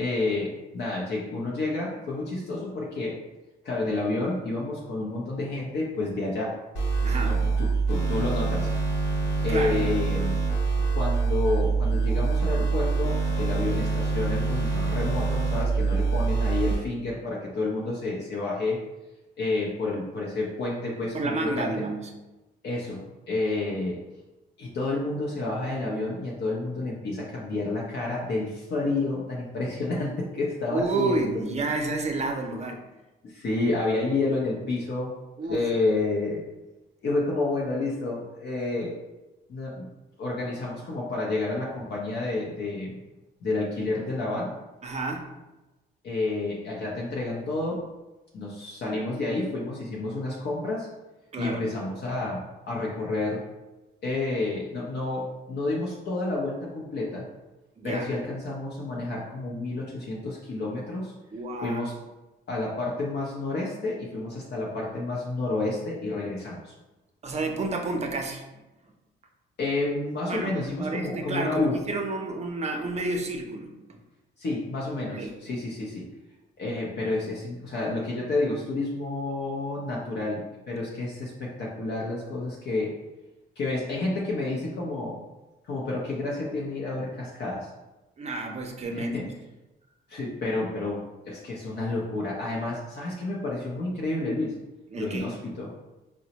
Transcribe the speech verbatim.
Eh, nada, lle- uno llega, fue muy chistoso porque, claro, en el avión íbamos con un montón de gente, pues de allá, Ajá, como tú, tú, tú lo notas. claro. Eh, cuando, cuando llegamos al aeropuerto, el avión estaciona en posición remota, sabes que no le ponen ahí el finger para que todo el mundo se, se baje eh, por, el- por ese puente, pues Por la como manga, flotante. digamos. Eso. Eh, y todo el mundo se baja del avión y a todo el mundo le empieza a cambiar la cara del frío tan impresionante que estaba Uy, haciendo. ya es ese lado el lugar. Sí, había hielo en el piso. Uf, eh, y fue como, bueno, listo. eh, no- organizamos como para llegar a la compañía de, de- del alquiler de la van. ajá. Eh, allá te entregan todo. Nos salimos de ahí, fuimos, hicimos unas compras y Claro. empezamos a, a recorrer. eh, no, no, no dimos toda la vuelta completa, pero sí Ya. alcanzamos a manejar como mil ochocientos kilómetros. Wow. Fuimos a la parte más noreste y fuimos hasta la parte más noroeste y regresamos. O sea, de punta a punta casi. Eh, más o Bueno, menos, hicimos como, noreste, como claro, una como que U. hicieron un, una- un medio círculo. Sí, más o Ok. menos. Sí, sí, sí, sí. Eh, pero es, es- o sea, lo que yo te digo es turismo natural, pero es que es espectacular las cosas que, que ves. Hay gente que me dice como, como, pero qué gracia tiene ir a ver cascadas. Nah, pues qué menos. Eh, sí, pero, pero es que es una locura. Además, ¿sabes qué me pareció muy increíble, Luis? ¿El Lo qué? inhóspito.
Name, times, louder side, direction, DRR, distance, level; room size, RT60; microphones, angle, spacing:
voice 1, 0.0-3.2 3.6-6.6 7.2-8.7 9.4-10.3 10.9-18.8 19.4-21.8 22.6-24.0 24.6-31.4 33.2-35.1 35.4-36.4 37.0-38.9 39.5-39.9 40.2-43.0 43.4-44.5 46.0-47.8 48.3-50.9 51.4-53.4 54.0-57.3 57.8-61.1 61.6-61.9 62.5-66.7 69.6-71.8 74.4-76.1 76.6-83.0 83.6-85.2 85.6-87.7 88.9-89.3 90.1-94.6 95.0-95.7, left 2 dB, 60° left, -4 dB, 0.6 m, -30 dB
sound 1, 6.7-16.7, right 4 dB, 75° left, 1.0 m, -25 dB
voice 2, 7.0-7.4 9.5-9.8 21.1-22.0 30.7-32.8 35.4-35.6 44.8-45.3 51.3-51.6 57.8-58.0 61.3-61.8 67.2-68.4 70.3-74.0 75.1-75.3 88.2-89.3 94.9-95.3, right 2 dB, 35° right, 3 dB, 0.5 m, -30 dB
4.0 x 2.0 x 2.8 m, 1.1 s
cardioid pair, 90°, 20 cm